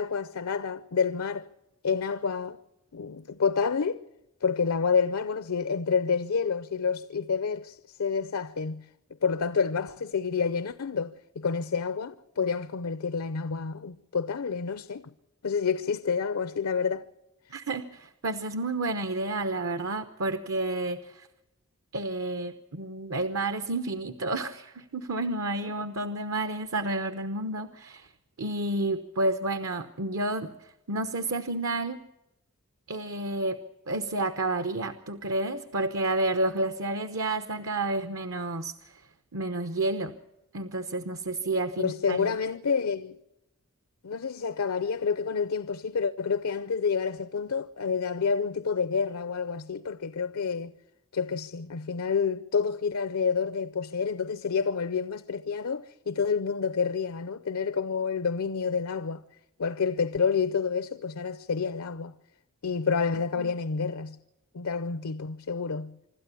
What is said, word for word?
agua salada del mar en agua potable, porque el agua del mar, bueno, si entre el deshielo, si los icebergs se deshacen, por lo tanto el mar se seguiría llenando y con ese agua podríamos convertirla en agua potable, no sé. No sé si existe algo así, la verdad. Pues es muy buena idea, la verdad, porque eh, el mar es infinito. Bueno, hay un montón de mares alrededor del mundo. Y pues bueno, yo no sé si al final eh, pues, se acabaría, ¿tú crees? Porque, a ver, los glaciares ya están cada vez menos, menos hielo. Entonces no sé si al Pues final... seguramente, no sé si se acabaría, creo que con el tiempo sí, pero creo que antes de llegar a ese punto eh, habría algún tipo de guerra o algo así, porque creo que, yo qué sé, al final todo gira alrededor de poseer, entonces sería como el bien más preciado y todo el mundo querría, ¿no? Tener como el dominio del agua, igual que el petróleo y todo eso, pues ahora sería el agua y probablemente acabarían en guerras de algún tipo, seguro.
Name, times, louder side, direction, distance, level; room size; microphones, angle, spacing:
voice 1, 0.0-1.5 1.8-2.6 2.9-4.0 4.4-8.9 9.2-15.1 15.4-17.1 41.8-43.1 44.0-50.7 51.1-59.2 59.6-62.1 62.6-64.2 64.5-66.0, left 5 dB, 80° left, 0.6 m, -28 dB
voice 2, 17.5-21.3 21.9-28.1 28.4-32.0 32.9-33.6 33.9-39.0 39.3-40.1 40.5-42.4 63.4-63.5, right 2 dB, 65° right, 0.9 m, -30 dB
26.0 x 12.5 x 8.4 m
head